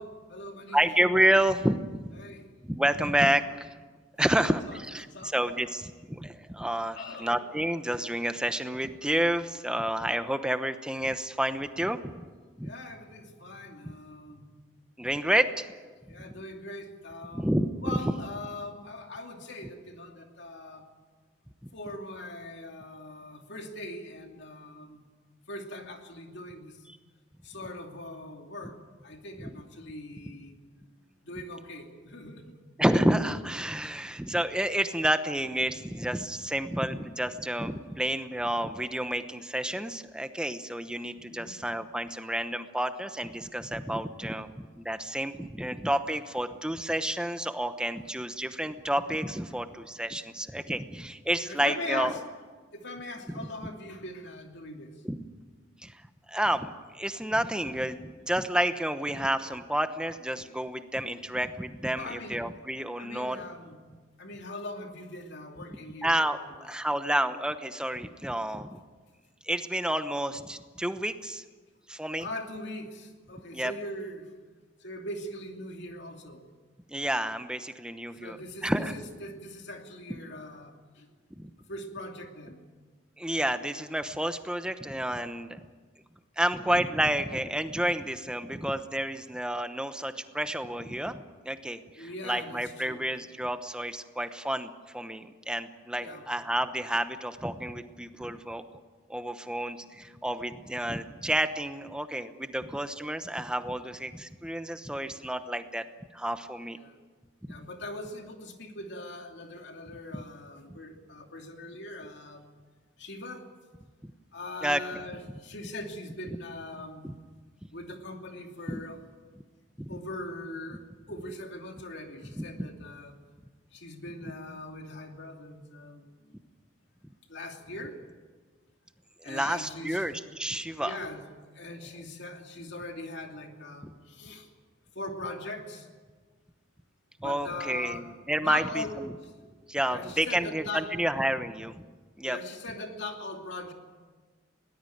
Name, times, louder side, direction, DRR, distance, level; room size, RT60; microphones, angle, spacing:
voice 1, 0.0-0.8 2.2-2.5 4.3-5.6 6.9-7.4 12.6-14.5 16.1-17.5 17.8-20.8 21.7-25.1 25.5-26.8 27.4-30.6 31.2-32.6 36.4-36.7 41.3-41.5 51.4-52.2 52.7-55.0 61.9-62.4 63.0-63.8 64.2-66.1 66.7-67.2 72.2-74.3 74.8-76.4 78.1-81.1 81.7-82.6 92.0-93.0 96.0-96.3 98.0-98.1 98.5-98.6 99.4-99.6 100.0-100.1 106.7-106.9 107.5-112.5 113.0-113.5 114.3-117.0 117.7-119.0 119.9-123.2 123.7-126.4 127.3-128.0 129.2-130.1 130.7-131.2 131.5-134.5 134.9-135.9 137.2-139.0 139.4-139.5 139.9-141.0 142.2-143.7, left 2 dB, 60° left, 3 dB, 2.7 m, -41 dB
voice 2, 0.7-2.2 2.6-3.7 4.2-12.2 12.6-12.7 15.0-15.7 17.3-18.1 32.8-52.1 53.4-53.5 55.0-55.2 55.8-56.0 56.3-63.4 66.0-68.8 69.4-71.4 71.9-72.3 73.5-73.7 76.9-78.4 78.6-79.0 81.4-81.5 83.2-85.7 86.4-98.6 99.1-105.8 106.1-106.8 107.4-107.5 110.1-110.2 110.7-110.8 114.0-114.1 114.6-115.0 117.0-117.1 118.7-118.8 119.8-119.9 122.4-122.7 129.2-131.0 137.2-138.8 139.7-141.8 142.2-142.4, right 1 dB, 5° right, 9 dB, 0.9 m, -30 dB
21.5 x 19.0 x 9.3 m, 1.4 s
head